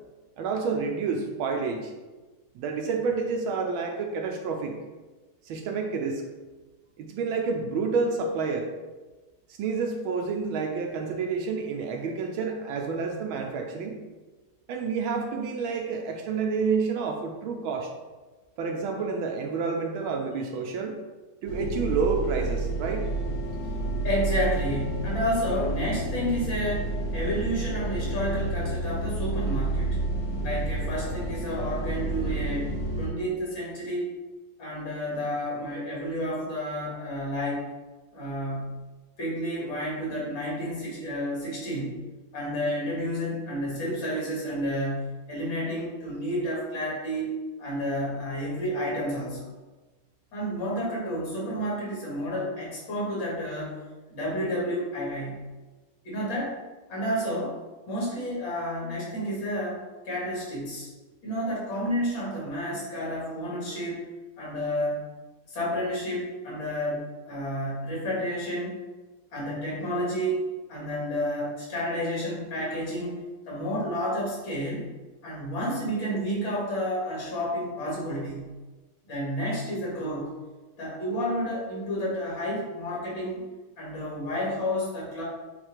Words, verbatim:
and also reduce spoilage. The disadvantages are like a catastrophic, systemic risk. It's been like a brutal supplier. Sneezes posing like a consideration in agriculture as well as the manufacturing. And we have to be like externalization of true cost. For example, in the environmental or maybe social, to achieve low prices, right? Exactly. And also, next thing is a evolution of historical concept of the supermarket. Like uh, first thing is uh, organ to a twentieth century and uh, the uh, evolution of the uh, like uh, quickly went to the nineteen sixteen and uh, introducing and the self services and uh, eliminating to need of clarity and uh, uh, every items also. And more than that, uh, supermarket is a model export to that uh, W W I. You know that? And also, mostly uh, next thing is the characteristics. You know that combination of the mass kind of ownership and uh, subrendership and uh, uh, refrigeration and the technology and then the standardization packaging, the more large of scale. And once we can week out the uh, shopping possibility, then next is the growth. The evolved into that uh, high marketing and uh, warehouse, the club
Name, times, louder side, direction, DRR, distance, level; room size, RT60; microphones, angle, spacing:
voice 1, 0.4-1.9 2.5-4.7 5.5-6.2 7.0-8.7 9.5-14.0 14.7-17.9 18.6-21.0 21.4-23.1, right 5 dB, 75° right, 2 dB, 1.4 m, -29 dB
sound 1, 21.5-33.1, right 2 dB, 50° left, 1.0 m, -30 dB
voice 2, 24.0-30.0 30.4-34.2 34.6-37.7 38.1-38.8 39.2-42.0 42.3-49.5 50.3-53.8 54.1-55.5 56.0-56.6 56.9-57.6 57.9-60.9 61.2-64.0 64.4-65.1 65.5-68.8 69.3-74.9 75.2-78.6 79.0-80.3 80.8-83.4 83.8-85.2, equal, 65° left, -5 dB, 2.8 m, -30 dB
7.2 x 2.7 x 4.9 m, 1.2 s
omnidirectional pair, 2.3 m